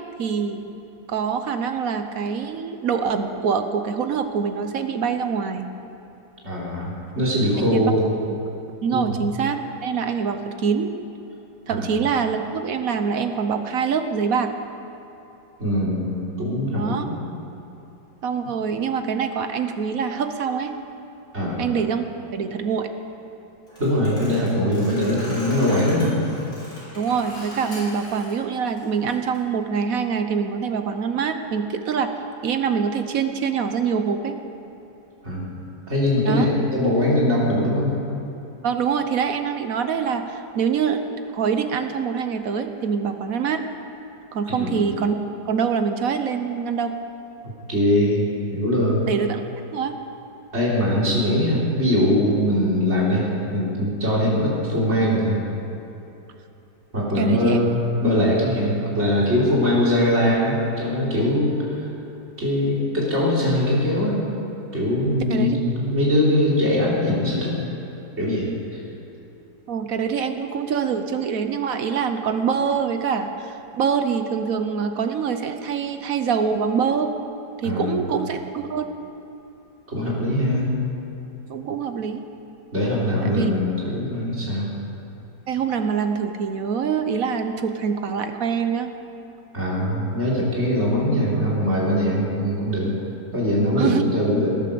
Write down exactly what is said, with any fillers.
thì có khả năng là cái độ ẩm của của cái hỗn hợp của mình nó sẽ bị bay ra ngoài. Anh phải bọc, đúng rồi, chính xác, nên là anh phải bọc thật kín. Thậm chí là lần trước em làm là em còn bọc hai lớp giấy bạc. Ừ, đúng đó. Xong rồi, nhưng mà cái này có anh chú ý là hấp xong ấy, à. anh để trong phải để thật nguội. Đúng rồi, phải để thật nguội, phải để thật nguội. Đúng rồi, với cả mình bảo quản, ví dụ như là mình ăn trong một ngày, hai ngày thì mình có thể bảo quản ngăn mát. Mình tức là ý em là mình có thể chia chia nhỏ ra nhiều hộp ấy. À, thế nhưng cái này em một quán được đông được đúng không? Vâng, đúng rồi, thì đấy em đang định nói đây là nếu như có ý định ăn trong một hai ngày tới thì mình bảo quản ngăn mát. Còn không ừ. thì còn còn đâu là mình cho hết lên ngăn đông. Ok, hiểu rồi. Để được tận thôi. Ê, mà anh suy nghĩ ví dụ mình làm đi, mình cho thêm ít phô mai nữa, hoặc là bơ, bơ lạc chẳng hạn, hoặc là kiểu phô mai mozzarella cho nó kiểu cái kết cấu nó sao cái kéo á, kiểu mấy đứa trẻ nhận sẽ kiểu gì. Ồ, cái đấy thì em cũng, cũng chưa thử, chưa nghĩ đến, nhưng mà ý là còn bơ với cả bơ thì thường thường có những người sẽ thay thay dầu bằng bơ thì à, cũng cũng sẽ tốt hơn, cũng hợp lý ha, cũng cũng hợp lý. Đấy hôm nào tại vì thử sao cái hôm nào mà làm thử thì nhớ ý là chụp thành quả lại khoe em nhá. À nhớ chặt cái lẩu mắm nha, mời qua nhà đừng có gì nấu cho được.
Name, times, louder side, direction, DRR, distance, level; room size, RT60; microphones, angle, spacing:
voice 1, 0.2-0.6 1.1-5.7 7.7-7.9 8.2-8.4 8.8-10.9 11.7-14.5 16.8-17.1 18.2-20.7 21.6-22.0 22.3-22.9 26.9-32.1 32.4-34.3 36.3-36.5 38.6-41.0 41.3-43.6 44.3-45.2 45.5-46.9 49.1-49.4 49.7-50.0 57.2-57.6 65.3-65.6 69.7-77.1 77.6-78.9 81.5-82.2 83.2-83.5 85.5-88.9 93.8-94.1, right 6 dB, 60° right, 7 dB, 1.2 m, -24 dB
voice 2, 6.4-8.0 8.9-9.0 11.7-11.9 15.6-17.2 21.3-21.6 23.8-26.3 35.2-35.5 35.9-36.5 36.7-37.9 44.6-44.7 47.7-49.0 50.5-55.4 56.9-61.9 62.4-64.2 64.7-67.6 68.2-68.5 77.6-78.1 79.9-80.7 82.7-84.7 89.5-93.0 93.3-94.6, left 1 dB, 40° right, -6 dB, 4.1 m, -21 dB
sound 1, 23.7-28.3 28.6-29.4, equal, 60° left, 5.5 m, -39 dB
18.5 x 10.5 x 6.9 m, 2.9 s
omnidirectional pair, 1.9 m